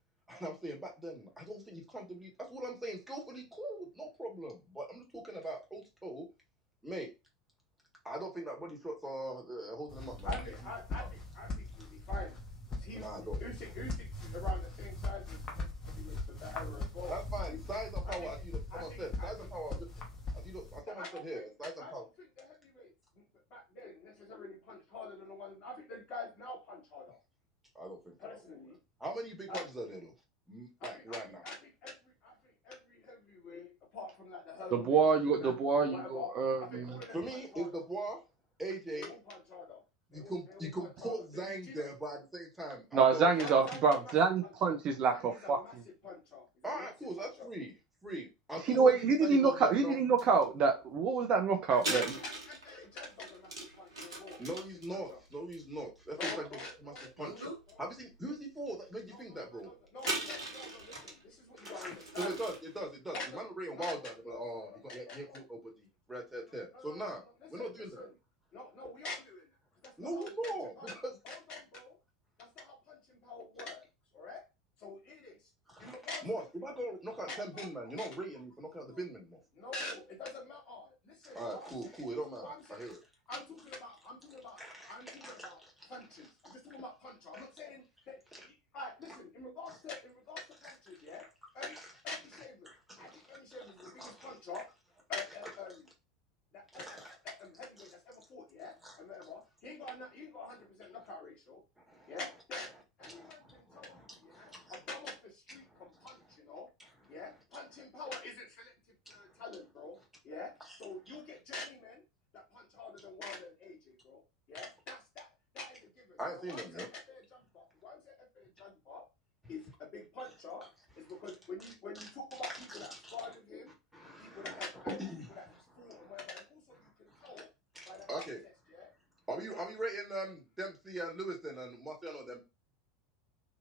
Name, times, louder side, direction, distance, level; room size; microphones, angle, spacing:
voice 1, 0.3-6.3 6.8-7.1 8.0-10.3 11.0-11.1 12.9-13.4 17.1-18.4 18.7-20.1 20.3-22.0 27.7-28.4 29.0-30.0 30.5-31.4 37.1-38.2 38.6-39.1 40.1-43.5 46.6-47.7 48.0-50.0 54.4-56.4 56.8-57.3 57.8-59.7 61.6-67.2 67.5-68.0 70.0-71.1 75.7-75.9 76.2-79.4 81.2-83.0 84.6-85.5 87.4-87.5 88.3-88.4 89.7-89.8 92.9-93.2 94.0-94.3 96.7-97.1 98.8-99.0 101.9-102.1 103.0-103.8 104.3-104.7 105.7-105.8 109.1-109.2 110.6-110.7 111.1-111.2 116.2-116.9 123.0-123.2 123.9-124.5 124.9-125.3 126.0-126.1 127.1-127.2 128.1-128.4 129.3-132.4, right 1 dB, 5° right, 1.5 m, -41 dB
sound 1, 9.9-20.8, left 2 dB, 25° left, 1.1 m, -40 dB
voice 2, 10.2-12.4 12.7-17.2 17.5-17.6 18.0-18.3 18.7-19.5 20.9-23.2 23.5-27.2 28.2-28.8 29.5-29.7 30.8-35.5 35.8-36.3 36.6-37.8 38.9-39.8 40.1-41.8 43.4-44.2 44.4-44.8 45.1-46.9 47.2-47.5 51.7-54.6 54.9-55.2 56.2-57.9 59.1-62.4 63.1-63.4 63.7-65.4 66.5-68.1 68.5-69.5 69.8-70.9 71.2-72.0 72.4-73.8 74.1-74.4 74.8-75.5 75.8-76.4 77.2-78.2 78.7-79.0 79.5-81.7 82.1-83.0 83.3-84.6 84.9-85.6 85.9-91.3 91.5-91.8 92.0-92.7 93.0-94.7 95.1-95.9 96.5-101.6 102.1-106.7 107.1-108.7 109.1-110.0 110.2-112.0 112.3-114.2 114.5-115.3 115.5-119.0 119.5-120.7 120.9-123.7 124.0-125.0 125.3-125.4 125.8-127.5 127.9-128.3 128.7-128.9 129.5-129.6, left 3 dB, 40° left, 1.7 m, -47 dB
voice 3, 34.7-36.0 36.4-36.9 42.9-45.6 48.7-52.0, right 5 dB, 40° right, 0.6 m, -27 dB
sound 2, 50.2-50.4 51.8-56.5 57.1-57.7 58.1-58.2 60.0-61.2 61.6-62.7, right 2 dB, 75° right, 1.0 m, -41 dB
3.8 x 2.8 x 2.5 m
figure-of-eight pair, 80°, 3 cm